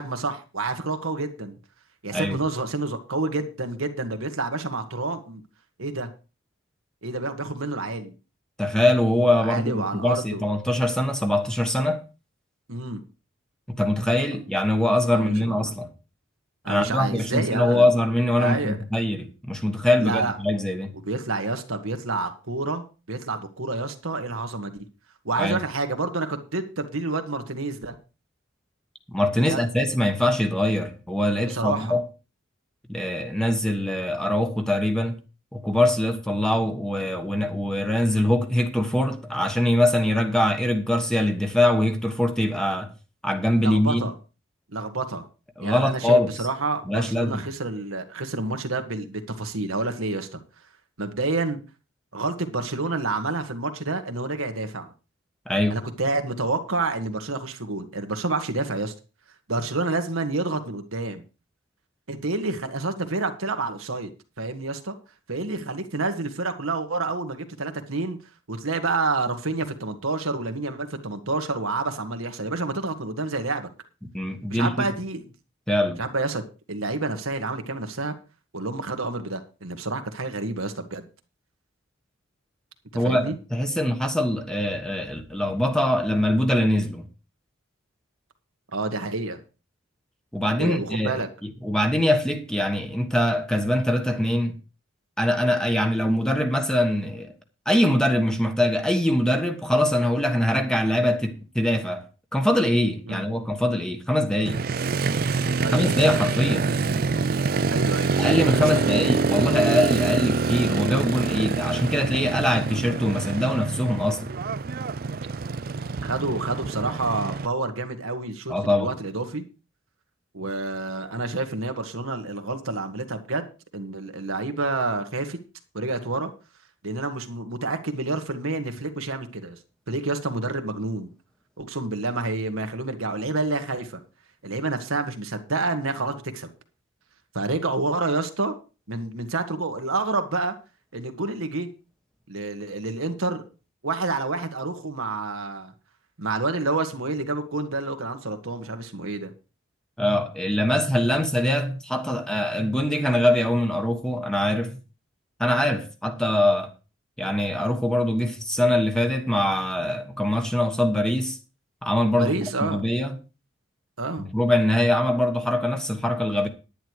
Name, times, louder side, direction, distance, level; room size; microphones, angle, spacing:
voice 1, 0.0-1.6 2.0-5.4 5.8-6.1 7.0-8.1 9.4-10.5 12.7-13.0 15.1-15.7 16.6-17.9 18.4-18.8 20.0-20.3 21.1-24.9 25.3-28.0 29.5-29.6 31.4-32.0 43.6-44.1 44.7-45.3 45.6-50.4 51.0-51.6 52.1-54.9 55.7-58.9 59.5-61.2 62.1-64.1 64.4-64.9 65.3-68.2 68.5-73.7 74.5-75.2 76.0-76.4 76.7-78.1 78.5-81.1 82.9-83.4 88.7-89.4 90.6-91.3 103.1-103.3 105.6-105.9 107.7-108.2 108.6-108.7 116.0-119.4 120.3-123.5 123.7-125.4 125.7-126.3 126.8-129.6 129.9-131.1 131.6-134.0 134.4-136.5 137.3-138.5 138.9-140.6 140.9-141.7 142.3-143.4 143.8-145.7 146.2-149.3 162.1-162.8 164.0-164.3, right 3 dB, 90° right, 1.7 m, -28 dB
voice 2, 8.6-12.0 13.7-15.9 16.7-20.9 25.4-25.6 29.1-32.0 32.9-35.2 35.5-42.9 43.2-44.1 45.6-46.3 46.9-47.4 55.5-55.8 74.1-74.9 75.7-76.0 82.9-87.0 90.3-94.5 95.2-97.3 97.6-102.0 102.3-104.6 105.7-106.7 108.2-114.3 118.5-118.9 150.0-154.8 155.4-156.7 157.2-161.4 161.8-162.3 162.6-163.1 164.3-166.5, left 1 dB, 5° left, 1.3 m, -23 dB
Motorcycle, 104.5-117.5, right 4 dB, 45° right, 0.4 m, -25 dB
10.5 x 10.5 x 4.7 m
head